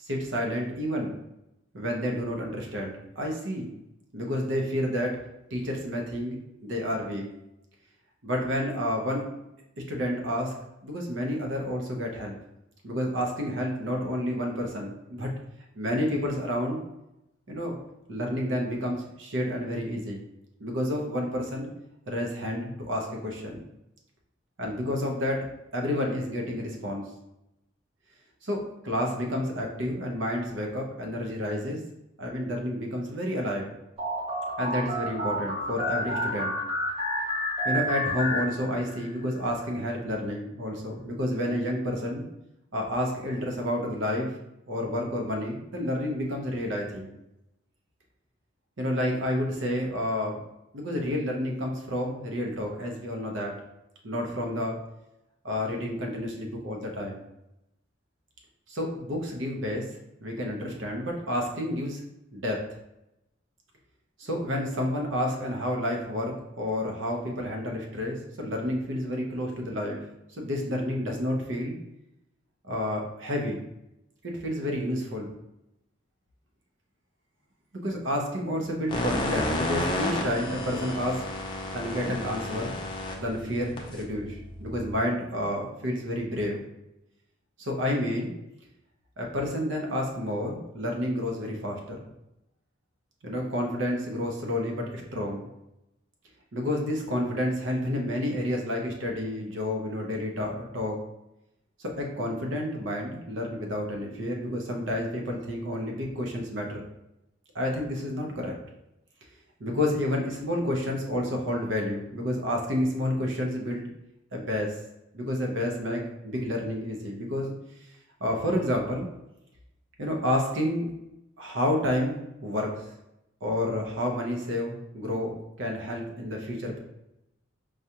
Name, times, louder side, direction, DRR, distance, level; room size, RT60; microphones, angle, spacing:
voice 1, 0.0-1.1 1.7-3.7 4.1-5.2 5.5-6.4 6.6-7.3 8.2-9.3 9.9-10.5 10.8-12.4 12.8-15.3 15.8-16.8 17.5-17.8 18.1-20.2 20.6-21.7 22.1-23.6 24.6-25.5 25.7-27.0 28.4-28.6 28.8-31.8 32.2-33.7 34.6-36.5 37.6-42.2 42.7-44.3 44.7-47.1 48.8-50.4 50.7-53.5 54.0-54.8 55.4-57.2 58.7-59.8 60.2-62.0 62.3-62.6 64.2-70.0 70.3-71.8 72.7-73.6 74.2-75.3 77.7-81.2 81.7-82.7 83.2-86.6 87.6-88.3 89.2-92.0 93.2-95.5 96.5-101.0 101.8-106.8 107.5-108.5 109.6-113.8 114.3-114.8 115.1-117.5 118.2-119.1 120.0-120.9 121.4-122.9 123.4-126.8, left 1 dB, 70° right, 0 dB, 0.7 m, -30 dB
sound 1, 34.0-39.1, equal, 30° right, 0.8 m, -30 dB
sound 2, 78.9-85.0, left 1 dB, 25° left, 0.5 m, -32 dB
4.8 x 2.3 x 2.8 m, 0.87 s
head